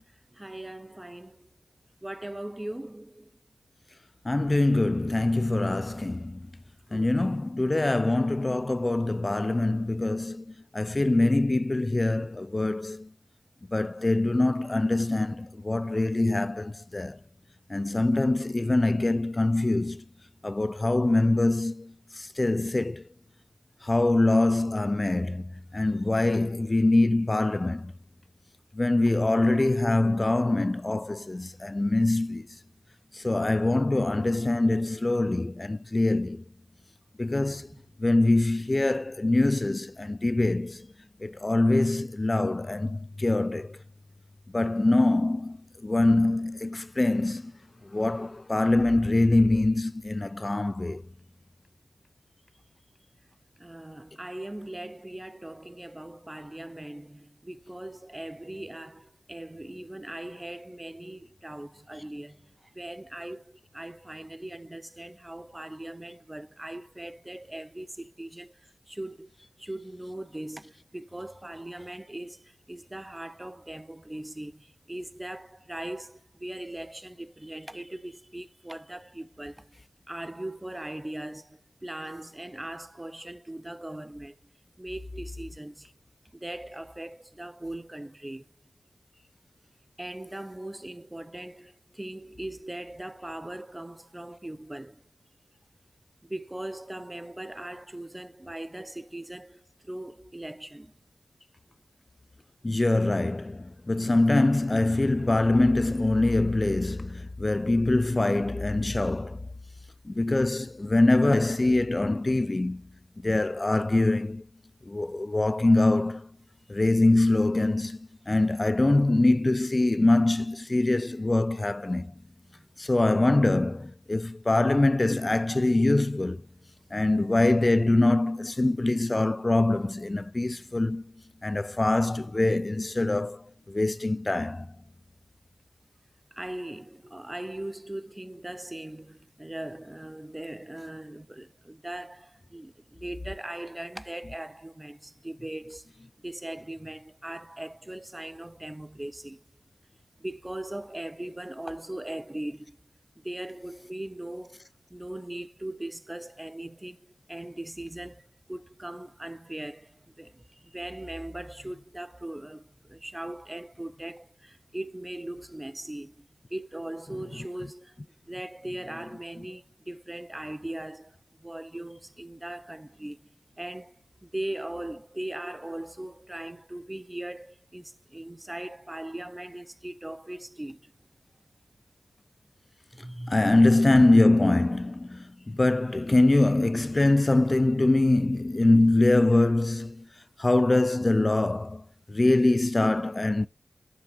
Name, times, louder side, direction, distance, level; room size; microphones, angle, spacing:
voice 1, 0.3-1.5 2.0-3.3 6.9-7.4 37.4-37.8 53.6-62.5 62.7-68.6 68.9-69.3 69.6-79.7 80.1-84.3 84.8-85.9 86.3-88.4 90.0-95.0 96.2-100.9 122.5-122.7 136.3-145.9 146.2-149.4 150.2-152.8 153.2-167.9 168.3-173.2 173.6-174.0 174.2-180.9 182.9-183.5, right 1 dB, 20° right, 0.6 m, -39 dB
voice 2, 4.3-6.5 6.9-10.4 10.7-13.1 13.7-17.2 17.7-20.0 20.4-23.0 23.8-27.9 28.7-32.5 33.1-36.4 37.2-37.7 38.0-40.9 41.2-43.8 44.5-45.6 45.8-47.5 47.9-51.0 102.6-109.5 110.1-112.8 113.2-114.4 114.9-116.3 116.7-118.0 118.3-122.1 122.8-126.4 126.9-131.0 131.4-134.7 183.3-190.0 190.4-191.8 192.1-193.5, left 2 dB, 30° left, 0.3 m, -24 dB
11.0 x 6.1 x 2.5 m
cardioid pair, 55°, 0 cm